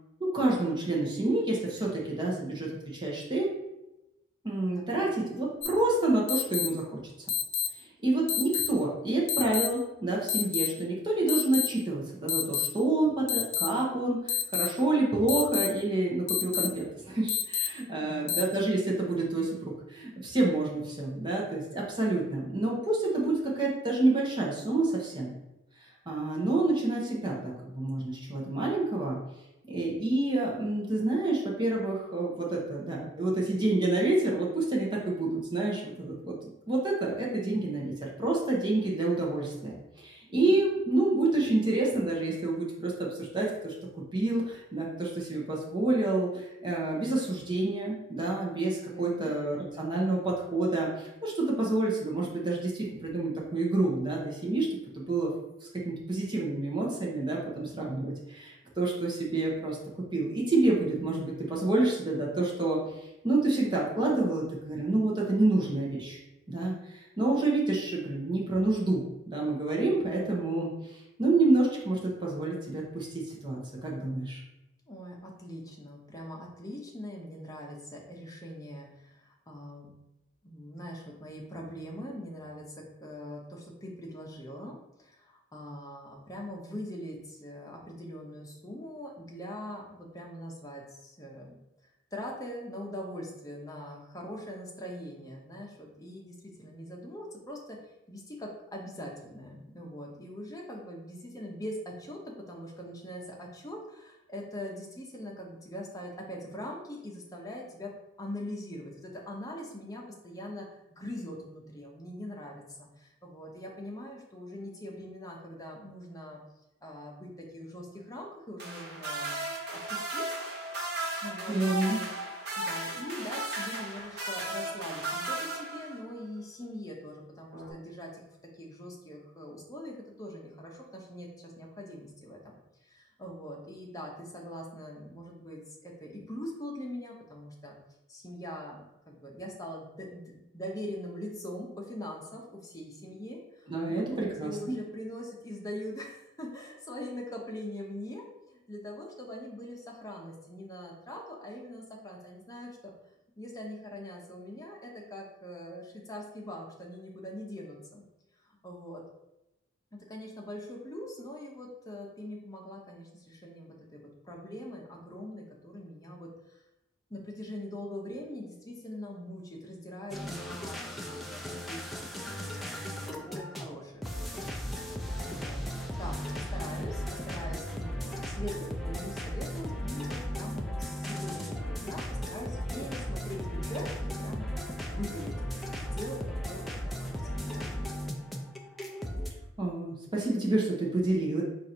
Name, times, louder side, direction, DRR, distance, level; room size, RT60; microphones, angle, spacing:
voice 1, 0.2-3.5 4.4-6.9 8.0-25.3 26.1-29.2 29.7-36.3 36.7-39.7 40.0-54.7 54.9-55.3 55.6-59.8 60.1-62.8 63.2-66.2 66.5-73.1 73.4-74.4 121.5-122.0 143.7-144.8 189.6-191.4, right 2 dB, 25° right, -4 dB, 1.0 m, -28 dB
voice 2, 4.7-5.3 18.0-18.4 40.5-40.6 48.9-49.4 74.9-79.9 80.4-91.6 92.1-97.8 98.1-116.4 116.8-119.4 119.7-120.2 121.2-122.1 122.6-128.2 128.6-132.5 132.8-137.8 138.1-152.9 153.4-158.0 158.6-159.0 159.9-166.6 167.1-172.1 172.6-174.0 174.3-174.5 175.3-175.7 175.9-187.9, equal, 20° left, -1 dB, 0.8 m, -42 dB
sound 1, 5.6-5.7 6.3-6.7 7.3-7.7 8.3-8.7 9.3-9.7 10.3-10.7 11.3-11.7 12.3-12.7 13.3-13.7 14.3-14.7 15.3-15.7 16.3-16.7 17.3-17.7 18.3-18.4, left 10 dB, 70° left, 0.7 m, -28 dB
sound 2, 118.6-126.2 127.5-127.7, right 2 dB, 55° right, 0.9 m, -35 dB
sound 3, 170.1-189.3, equal, ahead, 0.4 m, -36 dB
4.7 x 2.6 x 4.3 m, 0.93 s
head